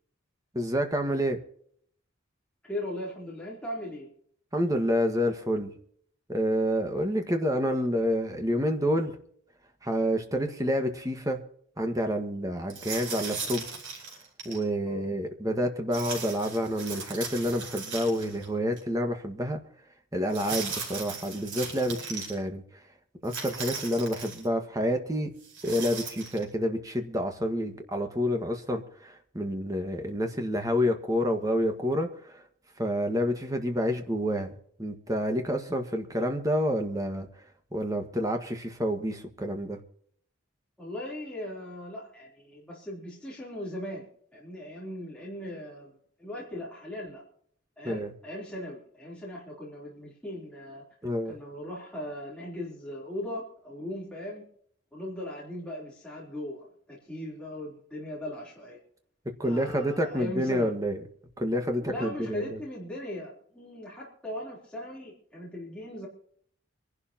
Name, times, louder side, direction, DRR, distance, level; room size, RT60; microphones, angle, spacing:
voice 1, 0.5-1.4 4.5-5.7 6.3-9.2 9.8-11.4 11.8-13.7 14.4-19.6 20.1-22.6 23.2-25.3 25.6-32.4 32.8-34.5 34.8-37.3 37.7-39.8 47.8-48.1 51.0-51.3 59.4-61.0 61.4-62.6, equal, 15° right, 4 dB, 1.7 m, -28 dB
voice 2, 2.6-4.1 14.9-15.1 40.8-45.9 46.2-47.2 47.8-50.8 51.3-54.4 54.9-58.8 59.4-60.7 61.8-66.1, left 1 dB, 5° left, -6 dB, 3.6 m, -38 dB
sound 1, 12.7-14.6 15.9-18.5 18.8-18.9 20.3-22.3 23.2-24.5 25.4-26.4, right 5 dB, 65° right, 4.8 m, -37 dB
25.0 x 11.5 x 3.0 m, 0.62 s
head